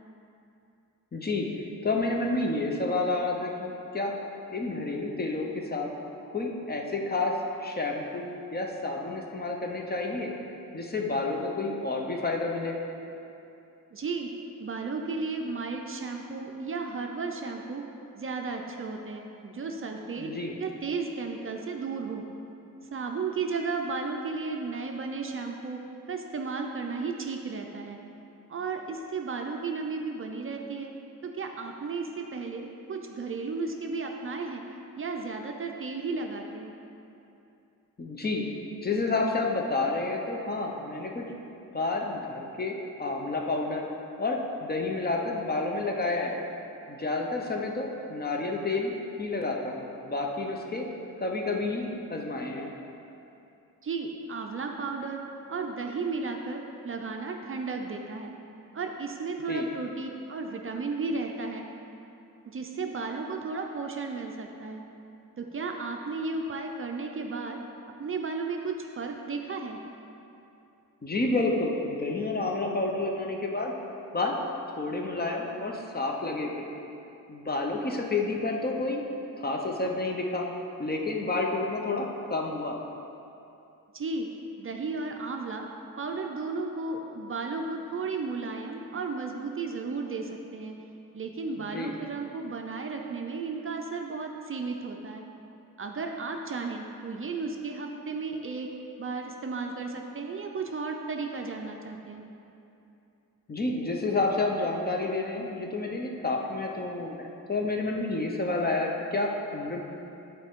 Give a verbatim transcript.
जी, तो अब मेरे मन में ये सवाल आ रहा था कि क्या इन घरेलू तेलों के साथ कोई ऐसे खास शैम्पू या साबुन इस्तेमाल करने चाहिए, जिससे बालों को कोई और भी फ़ायदा मिले? जी, बालों के लिए माइल्ड शैम्पू या हर्बल शैम्पू ज़्यादा अच्छे होते हैं, जो सल्फेट जी, या तेज़ केमिकल से दूर हो। साबुन की जगह बालों के लिए नए बने शैम्पू का इस्तेमाल करना ही ठीक रहता है और इससे बालों की नमी भी बनी रहती है। तो क्या आपने इससे पहले कुछ घरेलू नुस्खे भी अपनाए हैं या ज़्यादातर तेल ही लगाते हैं? जी, जिस हिसाब से आप बता रहे हैं तो हाँ, मैंने कुछ बार घर के आंवला पाउडर और दही मिलाकर बालों में लगाया है। ज़्यादातर समय तो नारियल तेल ही लगाता हूँ, बाकी नुस्खे कभी-कभी ही आज़माए हैं। जी, आंवला पाउडर और दही मिलाकर लगाना ठंडक देता है और इसमें थोड़ा जी, प्रोटीन और विटामिन भी रहता है, जिससे बालों को थोड़ा पोषण मिल सकता है। तो क्या आपने ये उपाय करने के बाद अपने बालों में कुछ फर्क देखा है? जी बिल्कुल, दही और आंवला पाउडर लगाने के बाद बाल थोड़े मुलायम और साफ लगे थे। बालों की सफेदी पर तो कोई खास असर नहीं दिखा, लेकिन बाल टूटना थोड़ा कम हुआ। जी, दही और आंवला पाउडर दोनों को बालों को थोड़ी मुलायम और मजबूती जरूर दे सकते हैं, लेकिन बालों जी, के रंग को बनाए रखने में इनका असर बहुत सीमित होता है। अगर आप चाहें तो ये नुस्खे हफ्ते में एक बार इस्तेमाल कर सकते हैं या कुछ और तरीका जानना चाहते हैं? जी, जिस हिसाब से आप जानकारी दे रहे हैं, ये तो मेरे लिए काफ़ी महत्वपूर्ण है। तो अब मेरे मन में ये सवाल आया कि क्या उम्र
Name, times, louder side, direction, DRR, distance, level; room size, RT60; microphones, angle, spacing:
voice 1, 1.1-1.5 1.8-4.1 4.5-5.9 6.3-10.3 10.7-12.8 20.2-20.5 38.0-38.5 38.8-41.2 41.7-43.9 44.2-46.4 46.9-48.9 49.2-50.9 51.2-52.7 59.5-59.7 71.0-73.7 74.1-74.4 74.8-76.7 77.3-79.0 79.3-80.5 80.8-82.8 91.6-91.9 103.5-109.8, left 2 dB, 30° left, 1 dB, 0.6 m, -30 dB
voice 2, 13.9-14.3 14.6-17.8 18.1-20.3 20.6-22.2 22.9-25.8 26.1-28.0 28.5-30.9 31.2-34.6 35.0-36.7 53.8-55.2 55.5-58.3 58.7-61.7 62.5-64.8 65.4-67.6 68.0-69.8 83.9-84.3 84.6-85.7 86.0-90.7 91.1-95.2 95.8-98.7 99.0-102.2, right 4 dB, 40° right, 2 dB, 0.5 m, -34 dB
8.8 x 4.4 x 3.6 m, 2.8 s
wide cardioid pair, 110°, 35 cm